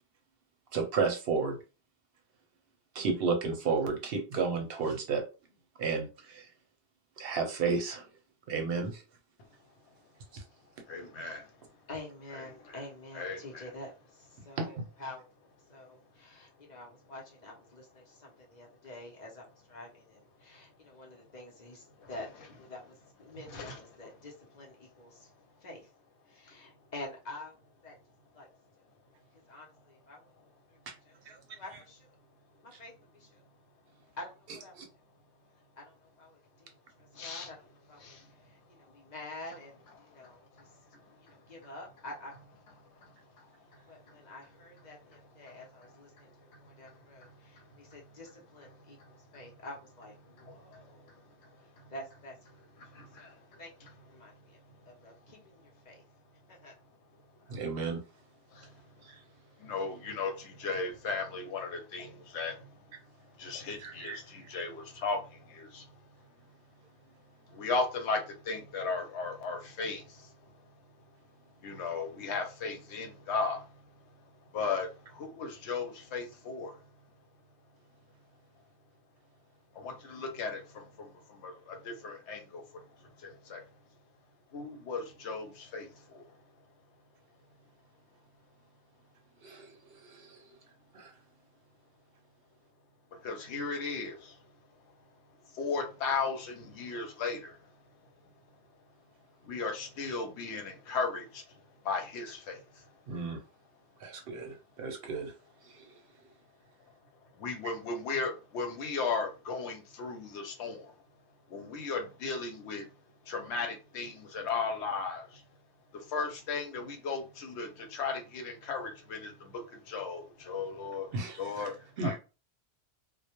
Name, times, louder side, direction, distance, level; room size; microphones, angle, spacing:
voice 1, 0.7-1.6 2.9-5.2 5.8-6.5 7.2-8.1 8.5-9.0 10.3-10.4 14.6-14.8 30.9-31.0 31.3-31.4 34.8-34.9 57.5-58.0 59.0-59.2 63.8-64.2 89.4-89.7 90.0-90.4 90.9-91.1 103.1-103.4 104.0-105.3 105.7-105.9 121.1-121.7 122.0-122.2, right 4 dB, 65° right, 0.7 m, -32 dB
voice 2, 10.9-11.6 12.6-12.8 13.1-13.7 22.0-22.1 23.3-23.8 37.1-37.5 38.0-38.3 40.2-41.4 42.8-44.3 45.4-45.6 46.5-47.9 48.7-49.4 50.4-51.9 52.8-53.6 57.5-57.6 58.5-58.7 59.6-62.8 63.3-66.0 67.5-70.7 71.6-73.8 74.5-76.8 79.7-83.6 84.5-86.4 93.1-94.5 95.5-97.7 99.4-102.9 107.4-110.9 111.5-112.9 113.2-115.4 115.9-122.2, left 4 dB, 85° left, 0.9 m, -37 dB
voice 3, 11.9-15.3 15.7-25.3 25.6-25.9 26.3-28.0 28.3-28.5 29.5-32.1 32.6-33.4 34.2-34.7 35.8-37.5 37.9-38.2 38.4-40.7 41.1-42.8 43.9-52.6 53.1-53.7 54.0-54.6 54.9-56.0 56.5-56.7, left 1 dB, 45° left, 0.7 m, -48 dB
2.1 x 2.1 x 2.8 m
omnidirectional pair, 1.1 m